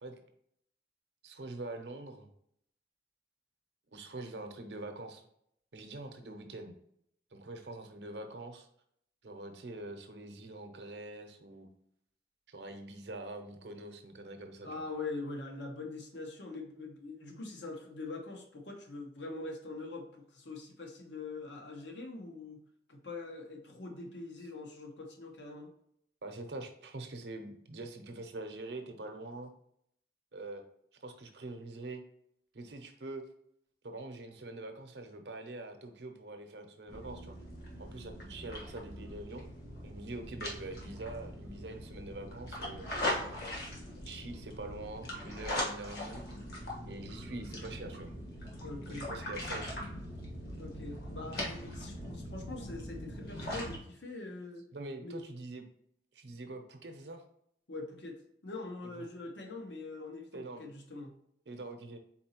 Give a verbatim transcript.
En fait, soit je vais à Londres, ou soit je vais à un truc de vacances. Mais j'ai dit un truc de week-end. Donc ouais, je pense un truc de vacances, genre, euh, tu sais, euh, sur les îles en Grèce, ou genre à Ibiza, Mykonos, une connerie comme ça, tu vois. Ah ouais, ouais, la, la bonne destination. Mais, mais- du coup, si c'est un truc de vacances, pourquoi tu veux vraiment rester en Europe? Pour que ce soit aussi facile de- à, à gérer ou pour pas être trop dépaysé genre, sur le continent carrément? Bah, c'est ça, je pense que c'est déjà c'est plus facile à gérer, t'es pas loin. Euh, je pense que je prioriserai. Tu sais, tu peux. Genre, par exemple, j'ai une semaine de vacances, là, je veux pas aller à Tokyo pour aller faire une semaine de vacances, tu vois. En plus, ça coûte cher avec ça, les billets d'avion. Je me dis, ok, bah, je vais à Ibiza, Ibiza, une semaine de vacances, euh, chill, c'est pas loin, une heure, une heure et demie, et j'y suis, et c'est pas cher, tu vois. Ok. Donc, je pense qu'il y a ça aussi. Ok. Bah, je- franchement, c'est- ça a été très pertinent, j'ai kiffé. euh, Non, mais toi, mais tu disais, tu disais quoi, Phuket, c'est ça? ouais, Phuket. Non, Et euh, pour je- Thaïlande, mais euh, en évitant Phuket, Thaïlande. justement. Et dans, ok, ok.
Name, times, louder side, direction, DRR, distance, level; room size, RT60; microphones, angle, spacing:
voice 1, 1.2-2.3 3.9-5.2 5.7-6.7 7.3-8.7 9.2-11.7 12.5-14.8 26.2-29.5 30.3-30.6 31.0-32.0 32.5-33.2 33.8-37.3 37.8-39.5 39.8-42.9 44.1-46.2 46.8-48.1 48.9-49.8 54.7-55.7 56.1-57.2 58.8-59.0 60.3-60.7 61.5-62.0, right 2 dB, 70° right, 5 dB, 0.7 m, -44 dB
voice 2, 14.6-22.6 22.9-25.7 48.6-49.2 50.6-54.7 55.0-55.2 57.7-61.1, left 3 dB, 80° left, 2 dB, 0.9 m, -43 dB
sound 1, 36.9-53.8, left 1 dB, 60° left, 1.3 m, -41 dB
4.2 x 4.0 x 2.9 m, 0.71 s
head